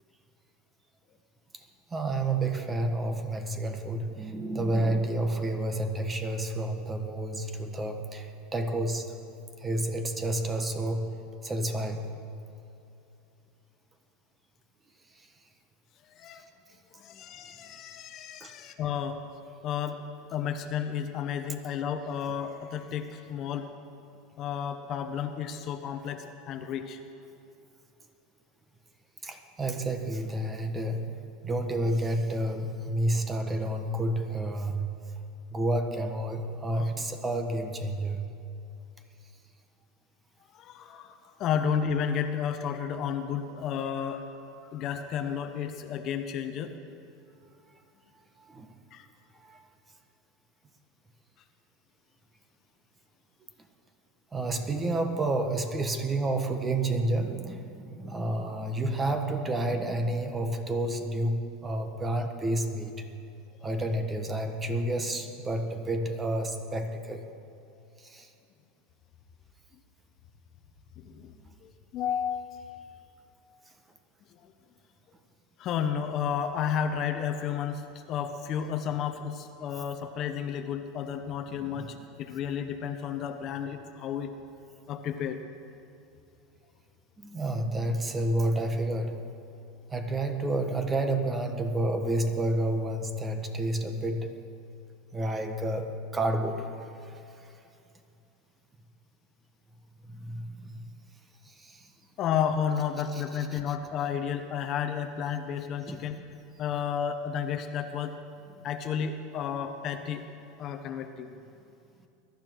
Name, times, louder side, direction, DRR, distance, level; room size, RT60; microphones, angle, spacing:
voice 1, 1.5-9.1 9.6-11.1 11.4-12.1 15.1-15.3 17.7-18.1 18.4-18.5 29.2-31.1 31.4-35.0 35.5-38.3 48.4-48.7 49.4-49.6 54.3-63.1 63.6-67.2 68.0-68.3 81.5-81.9 87.2-89.3 89.9-94.3 95.1-97.5 100.0-100.8 101.4-101.9 103.1-103.7 105.9-106.0 108.5-108.6, right 1 dB, 15° right, 6 dB, 1.3 m, -30 dB
voice 2, 16.9-19.2 19.6-20.0 20.3-23.7 24.4-27.0 36.8-36.9 40.5-44.3 44.7-46.7 48.9-49.1 63.6-63.9 71.0-71.3 71.6-72.7 74.4-74.5 75.6-77.8 78.1-84.4 84.9-85.4 102.2-106.2 106.6-108.2 108.6-110.2 110.6-111.3, left 8 dB, 40° left, 7 dB, 1.0 m, -32 dB
22.0 x 12.0 x 4.7 m, 2.6 s
supercardioid pair, 135°, 0 cm